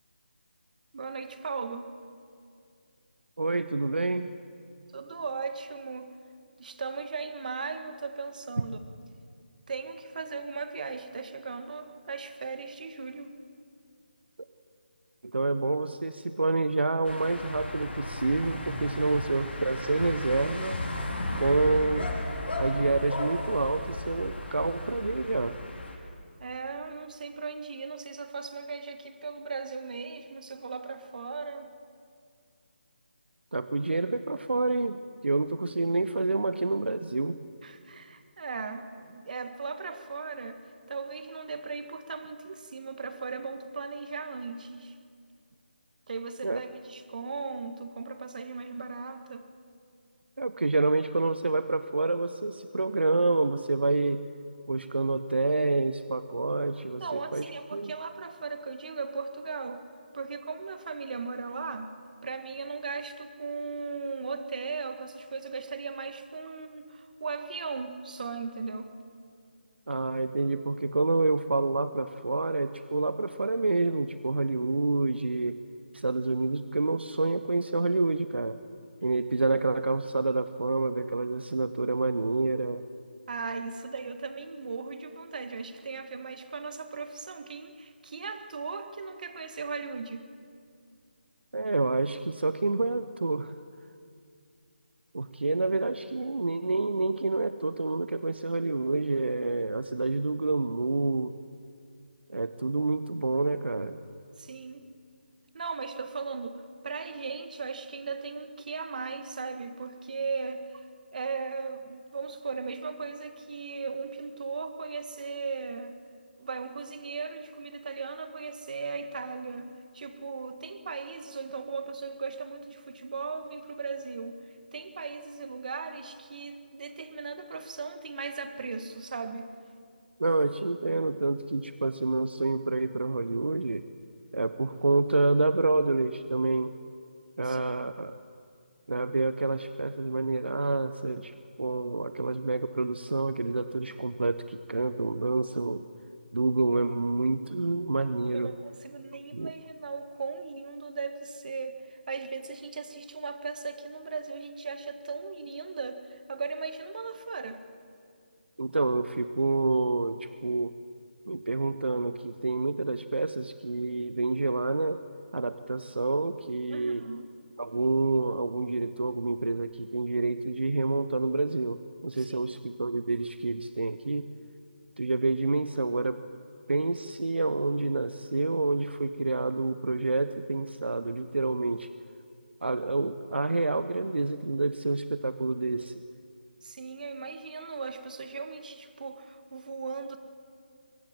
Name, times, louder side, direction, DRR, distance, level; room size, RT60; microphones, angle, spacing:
voice 1, 0.9-1.9 4.9-6.1 6.6-8.8 9.7-13.3 26.4-31.7 37.6-40.6 40.9-44.9 46.1-49.5 56.9-59.8 60.1-61.9 62.2-68.9 83.3-90.2 104.4-104.9 105.5-110.9 111.1-115.9 116.4-124.4 124.7-129.5 137.4-137.6 148.3-157.6 166.7-167.3 172.2-172.6 186.6-190.2, right 4 dB, 45° right, 9 dB, 1.8 m, -37 dB
voice 2, 3.4-4.3 15.2-20.8 21.4-22.1 22.6-25.6 33.5-37.4 46.4-46.6 50.4-54.2 54.7-57.9 69.9-75.6 75.9-78.6 79.0-82.8 91.5-93.5 95.1-101.3 102.3-104.0 130.2-133.9 134.3-136.7 137.4-138.2 138.9-141.3 141.6-145.8 146.3-148.5 149.3-149.5 158.6-160.7 161.3-165.0 165.3-167.0 167.6-174.3 175.0-176.2 176.7-181.9 182.6-185.9, right 3 dB, 75° right, 12 dB, 0.9 m, -28 dB
sound 1, 17.1-26.0, left 1 dB, 75° left, 5.0 m, -35 dB
23.0 x 19.5 x 7.6 m, 2.3 s
figure-of-eight pair, 155°, 6 cm